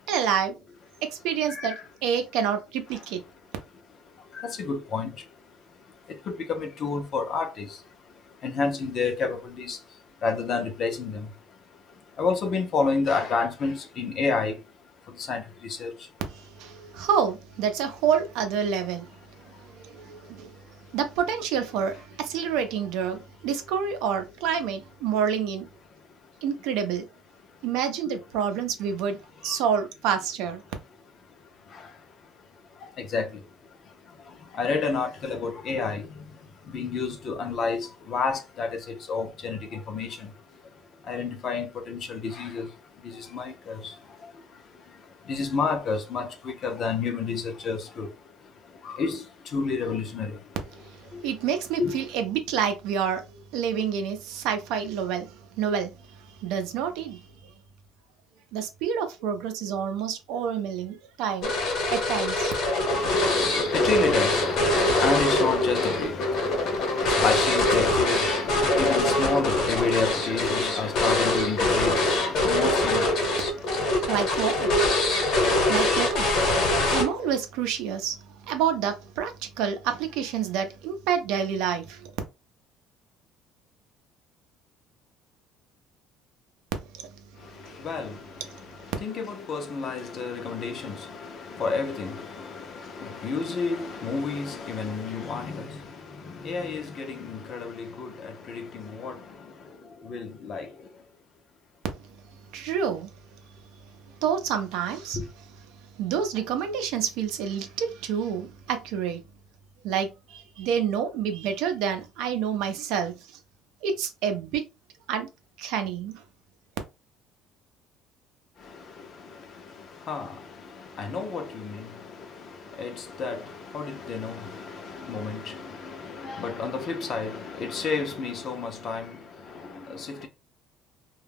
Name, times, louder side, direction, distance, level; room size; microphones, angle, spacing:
voice 1, 0.1-0.6 1.1-1.7 2.0-3.2 16.3-19.1 19.7-20.5 20.9-25.7 26.4-27.1 27.6-29.2 29.4-30.6 50.7-55.9 56.4-57.2 58.5-62.5 73.9-74.7 75.7-76.3 76.9-78.2 78.5-79.3 79.6-82.1 102.5-103.1 104.2-105.2 106.0-109.2 109.8-113.2 113.8-114.6 115.1-115.3 115.6-116.2, right 8 dB, 80° right, 0.5 m, -28 dB
voice 2, 1.5-1.8 4.3-5.1 6.3-7.7 8.4-9.8 10.2-11.3 12.2-14.6 15.2-15.9 28.1-28.2 33.0-33.3 34.6-36.1 36.7-40.3 41.1-42.7 43.0-43.9 45.3-48.1 48.8-49.2 49.5-50.4 51.8-52.0 62.9-73.4 87.8-88.1 89.0-95.9 96.2-99.2 100.0-100.7 105.1-105.2 120.1-120.4 121.0-121.9 122.8-129.2 129.5-130.3, left 4 dB, 40° left, 0.5 m, -30 dB
sound 1, 61.4-77.4, left 2 dB, 60° left, 1.0 m, -24 dB
2.3 x 2.0 x 3.3 m
cardioid pair, 145°, 0 cm